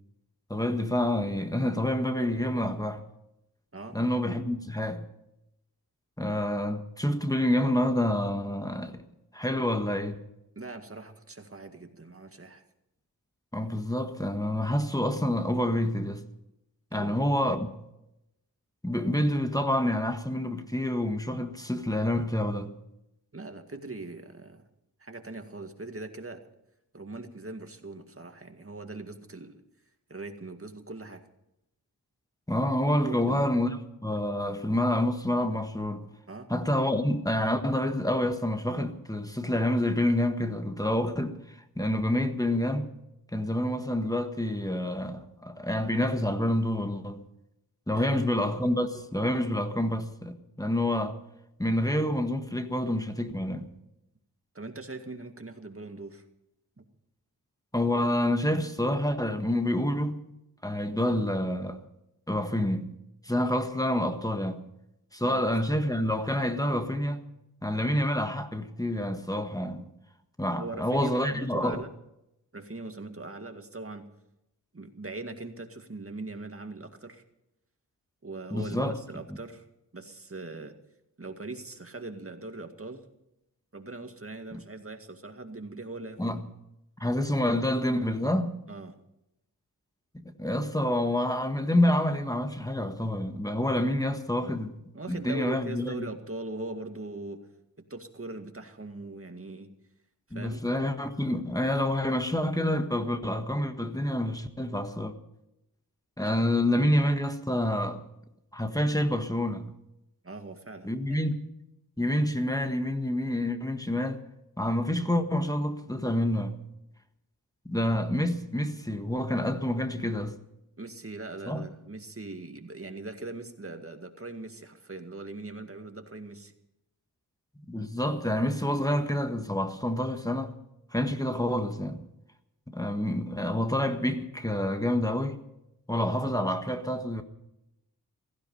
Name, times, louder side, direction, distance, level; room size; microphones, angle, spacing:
voice 1, 0.5-3.0 3.9-5.1 6.2-9.0 9.3-10.2 13.5-16.2 16.9-17.7 18.8-22.7 32.5-36.1 36.5-41.4 41.8-42.9 43.3-47.2 47.9-51.2 51.6-53.7 57.7-60.2 60.6-61.8 62.3-62.9 63.2-64.6 65.1-67.2 67.6-69.9 70.4-71.8 78.5-79.0 86.2-86.4 87.0-88.5 90.1-94.8 95.1-96.1 100.3-105.1 106.2-108.0 108.5-109.7 110.8-111.5 112.0-114.2 114.6-116.6 117.6-120.4 121.5-121.7 127.7-130.5 130.9-132.0 132.7-135.4 135.9-137.2, left 1 dB, 10° left, 1.5 m, -28 dB
voice 2, 10.6-12.6 16.9-17.6 23.3-24.6 25.0-26.4 26.9-29.6 30.1-31.2 33.0-33.5 36.3-36.5 47.9-48.3 54.5-56.2 56.8-56.9 65.2-65.4 70.6-71.9 72.5-74.1 74.7-77.2 78.2-79.6 79.9-80.8 81.2-83.1 83.7-86.4 88.7-89.0 94.9-97.4 97.9-99.7 100.3-100.6 110.2-111.2 120.8-126.5, right 2 dB, 35° right, 2.0 m, -41 dB
16.0 x 15.5 x 5.6 m
wide cardioid pair, 60°, 38 cm